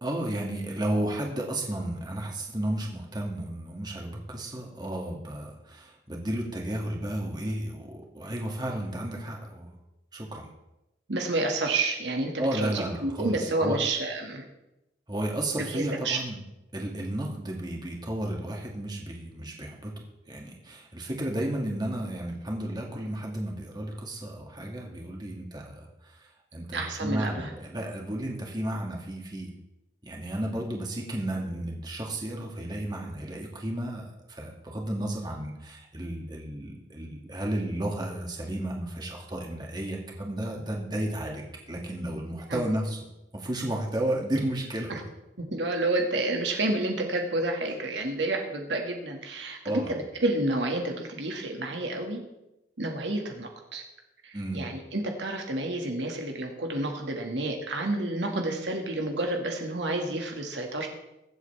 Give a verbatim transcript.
آه، يعني لو حد أصلًا أنا حسيت إن هو مش مهتم وإن هو مش عاجباه القصة، آه ب بادّي له التجاهل بقى وإيه، و وأيوه فعلًا أنت عندك حق وشكرًا. بس ما يأثّرش، يعني أنت آه، لا، بتراضيه لا، لأ بكلمتين بس خالص، هو هو مش هو يأثّر ما فيّا بيأذكش. طبعًا. ال النقد بي بيطوّر الواحد مش بي مش بيحبطه، يعني الفكرة دايمًا إن أنا يعني الحمد لله كل ما حد أمّا بيقرا لي قصة أو حاجة بيقول لي: "أنت أنت أحسن في من اللي قبلها. معنى." لأ، بيقول لي: "أنت في معنى في في" يعني أنا برضه باسيك إن إن الشخص يقرا فيلاقي معنى، يلاقي قيمة، فبغض النظر عن ال ال ال هل اللغة سليمة ما فيهاش أخطاء إملائية الكلام ده، ده ده يتعالج، لكن لو المحتوى إمم. نفسه ما فيهوش محتوى دي المشكلة. اللي هو اللي هو أنت أنا مش فاهم اللي أنت كاتبه ده حاجة، يعني ده يحبط بقى جدًا. طَب أنت آه. بتقابل النوعية أنت قُلت بيفرق معايا أوي نوعية النقد، إمم. يعني أنت بتعرف تميّز الناس اللي بينقدوا نقد بنّاء عن النقد السلبي لمجرد بس إن هو عايز يفرض سيطرته؟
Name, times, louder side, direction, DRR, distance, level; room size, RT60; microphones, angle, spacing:
voice 1, 0.0-9.8 10.1-10.5 12.4-13.8 15.1-16.4 16.7-29.5 30.0-43.0 43.3-44.9 49.6-49.9 54.3-54.6, right 1 dB, 25° right, -1 dB, 2.1 m, -33 dB
voice 2, 11.1-14.4 15.6-16.2 26.7-27.5 42.5-42.6 44.9-45.0 45.5-49.6 49.9-52.2 52.8-53.8 54.2-60.9, right 2 dB, 80° right, 2 dB, 1.9 m, -30 dB
22.5 x 8.2 x 3.4 m, 0.92 s
head